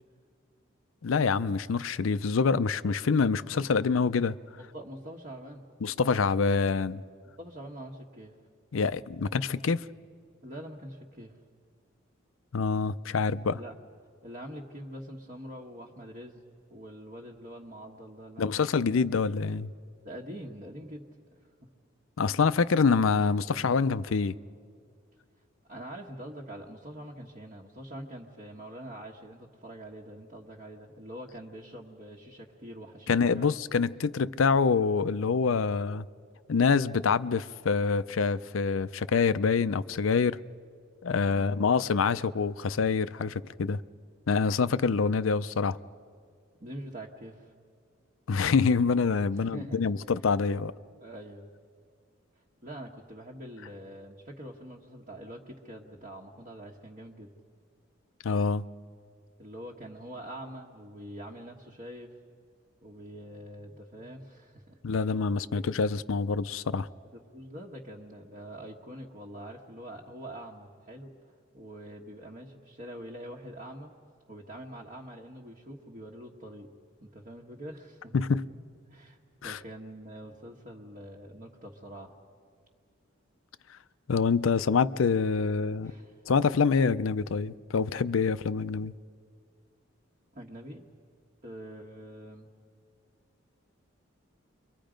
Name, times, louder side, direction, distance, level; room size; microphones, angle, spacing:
voice 1, 1.0-4.4 5.8-7.0 8.7-9.8 12.5-13.6 18.4-19.7 22.2-24.4 33.1-36.1 36.5-40.4 41.0-43.8 44.3-45.8 48.3-50.7 58.2-58.7 64.8-66.9 78.1-78.5 79.4-79.6 84.1-85.9 86.3-88.9, left 5 dB, 75° left, 0.5 m, -26 dB
voice 2, 4.6-5.6 7.4-8.3 10.4-11.3 13.5-13.7 14.2-16.4 16.7-18.8 20.0-21.0 25.7-33.6 41.3-41.6 46.6-47.5 49.3-49.9 51.0-51.5 52.6-57.3 59.4-62.1 62.8-65.1 67.1-71.1 71.5-73.9 74.3-76.7 77.0-78.2 78.9-79.2 79.4-82.1 85.8-86.2 90.3-90.8 91.4-92.5, right 1 dB, 40° right, 1.4 m, -44 dB
30.0 x 23.5 x 5.1 m
head